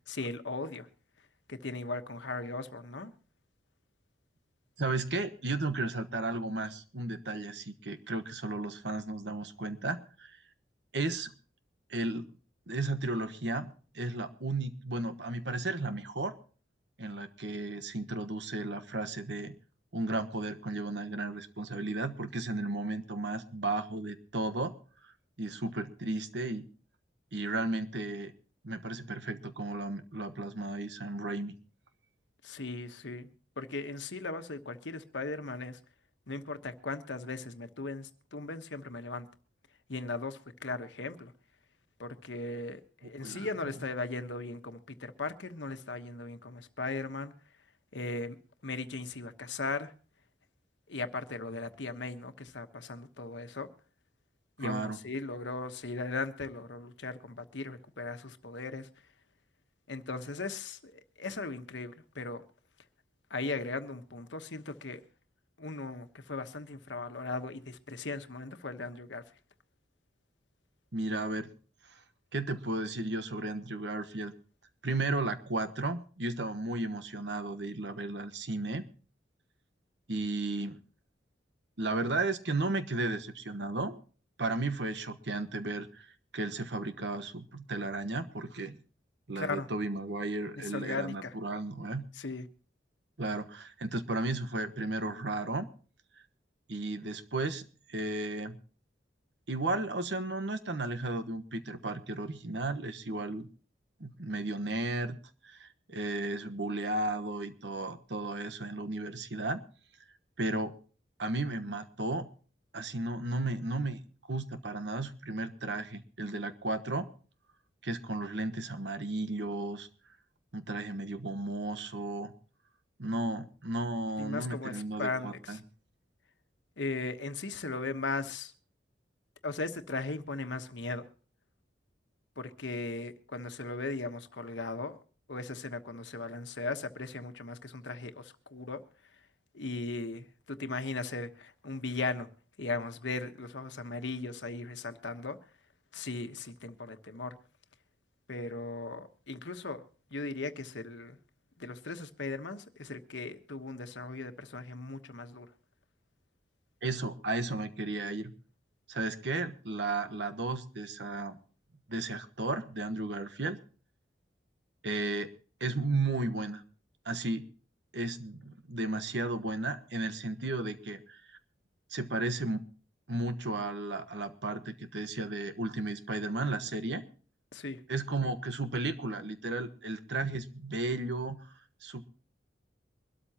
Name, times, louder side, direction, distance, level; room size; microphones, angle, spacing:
voice 1, 0.1-0.9 1.5-3.1 32.4-33.3 33.6-35.8 36.3-39.3 39.9-41.3 42.0-47.3 47.9-48.4 48.6-49.9 50.9-53.7 54.6-58.9 59.9-62.4 63.3-65.0 65.6-69.2 89.3-89.7 90.6-91.3 92.1-92.5 124.2-125.6 126.8-128.5 129.4-131.1 132.4-135.0 135.3-138.8 139.5-142.3 142.6-145.4 145.9-147.4 148.3-149.8 150.1-151.2 151.6-155.5 177.5-177.8, left 3 dB, 85° left, 1.2 m, -38 dB
voice 2, 4.8-10.4 10.9-11.3 11.9-12.3 12.7-16.3 17.0-19.5 19.9-24.7 25.4-26.6 27.3-28.3 28.6-31.5 43.2-43.5 54.6-55.0 70.9-71.5 71.9-72.0 72.3-74.3 74.8-78.8 80.1-80.8 81.8-84.0 84.4-88.8 89.3-92.0 93.2-95.7 96.7-98.6 99.5-103.5 104.0-105.2 105.4-109.6 110.4-110.8 111.2-112.3 112.7-114.0 114.3-117.1 117.8-119.9 120.5-122.3 123.0-125.6 156.8-158.3 158.9-161.4 161.9-163.6 164.8-165.3 165.6-166.6 167.0-167.5 167.9-171.4 171.9-172.6 173.1-177.0 177.9-181.4 181.8-182.0, right 2 dB, 70° right, 1.2 m, -34 dB
23.5 x 13.0 x 2.9 m
head